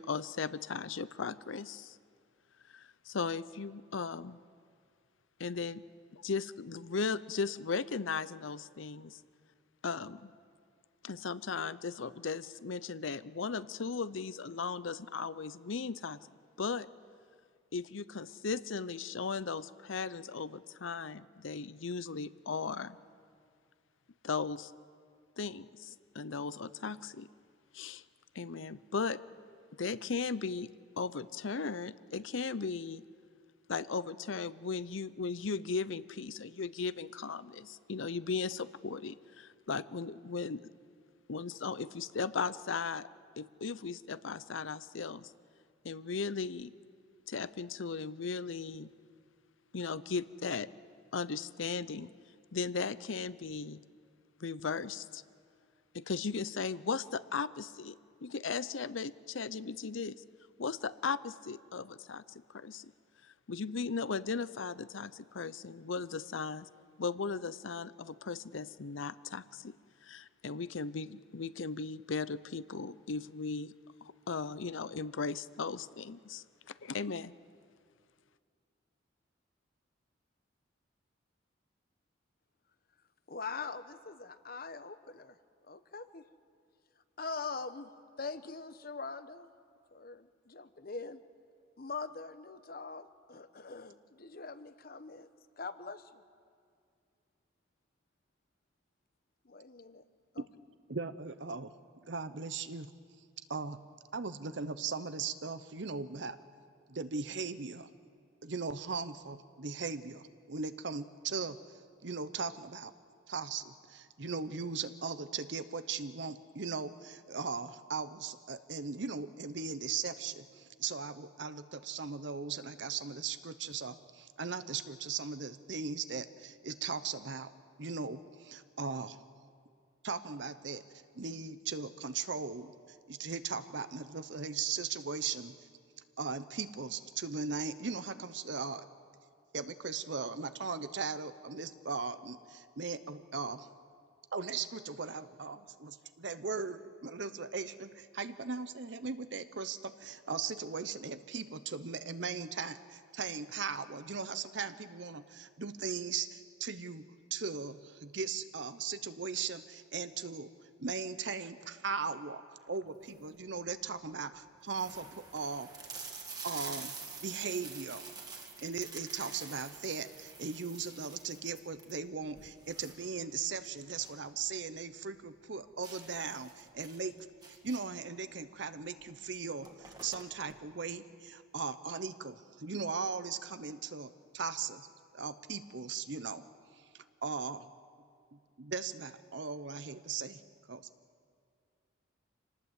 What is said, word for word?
or sabotage your progress. So if you, um, and then just real, just recognizing those things, um, and sometimes that's what just mentioned that one of two of these alone doesn't always mean toxic, but if you're consistently showing those patterns over time, they usually are those things, and those are toxic. Amen. But that can be overturned. It can be like overturned when you when you're giving peace or you're giving calmness. You know, you're being supported. Like when when when so if you step outside, if if we step outside ourselves and really tap into it and really, you know, get that understanding, then that can be reversed. Because you can say, what's the opposite? You can ask ChatGPT this. What's the opposite of a toxic person? When you beating up, identify the toxic person, what are the signs? But what are the signs of a person that's not toxic? And we can be we can be better people if we, uh, you know, embrace those things. Amen. Wow, this is an eye-opener. Okay. Um, thank you, Sharonda, for jumping in. Mother Newton, did you have any comments? God bless you. Wait a minute. Okay. God, oh, God bless you. Uh, I was looking up some of this stuff, you know, about the behavior, you know, harmful behavior when it comes to, you know, talking about toxic, you know, using other to get what you want, you know, uh, I was, uh, and, you know, and being deception. So I, I looked up some of those and I got some of the scriptures up, and not the scriptures, some of the things that it talks about, you know, uh, talking about that need to control. They talk about manipulating situation uh, and peoples to manage, you know, how comes, uh, help me, Chris, uh, my tongue get tied up on this, uh, man, uh, on that scripture, what I, uh, was, that word, manipulation, how you pronounce that? Help me with that, Crystal. Uh, situation and people to ma- maintain power. You know how sometimes people want to do things to you to get a uh, situation and to maintain power over people. You know, they're talking about harmful uh, uh, behavior. And it, it talks about that and use another to get what they want and to be in deception. That's what I was saying. They frequently put other down and make, you know, and they can kind of make you feel some type of way, uh, unequal. You know, all this come into toxic uh, peoples, you know. Uh, that's about all I had to say. Cause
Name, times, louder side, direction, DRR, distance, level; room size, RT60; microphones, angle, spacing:
voice 1, 0.0-2.0 2.7-4.4 5.4-5.8 6.1-9.2 9.8-10.3 11.0-16.3 16.6-16.9 17.7-23.0 24.2-24.7 25.4-27.3 27.7-28.0 28.3-29.2 29.8-30.7 31.0-33.0 33.7-40.6 41.3-43.1 43.4-45.3 45.8-46.7 47.3-48.9 49.7-50.7 51.1-52.1 52.5-53.8 54.4-55.2 55.9-58.0 58.2-60.2 60.6-62.9 63.5-66.7 67.0-69.7 70.0-73.7 74.0-77.3, left 5 dB, 80° left, 16 dB, 0.6 m, -37 dB
voice 2, 83.3-85.3 85.7-86.2 87.2-87.9 88.2-89.5 89.9-91.2 91.8-95.3 95.6-96.2 99.4-100.0 100.3-100.4, left 4 dB, 50° left, 12 dB, 1.0 m, -43 dB
voice 3, 100.9-101.7 102.0-102.9 103.5-103.8 104.1-106.4 106.9-107.9 108.4-112.9 113.3-127.5 127.8-129.2 130.0-130.8 131.1-132.7 133.1-135.5 136.2-138.9 139.5-143.7 144.3-157.0 157.3-160.5 160.8-165.7 166.4-166.9 167.2-168.0 168.3-177.1 177.6-184.9 185.1-186.4 187.2-187.6 188.3-190.4 190.7-190.9, right 5 dB, 65° right, 13 dB, 0.9 m, -38 dB
sound 1, 162.9-163.3 164.0-164.1 164.3-164.4 164.7-174.3 174.6-174.7 175.1-175.2 175.8-178.1 179.0-179.1 179.4-180.6, right 4 dB, 20° right, 2.1 m, -47 dB
26.5 x 19.0 x 8.2 m, 2.3 s
head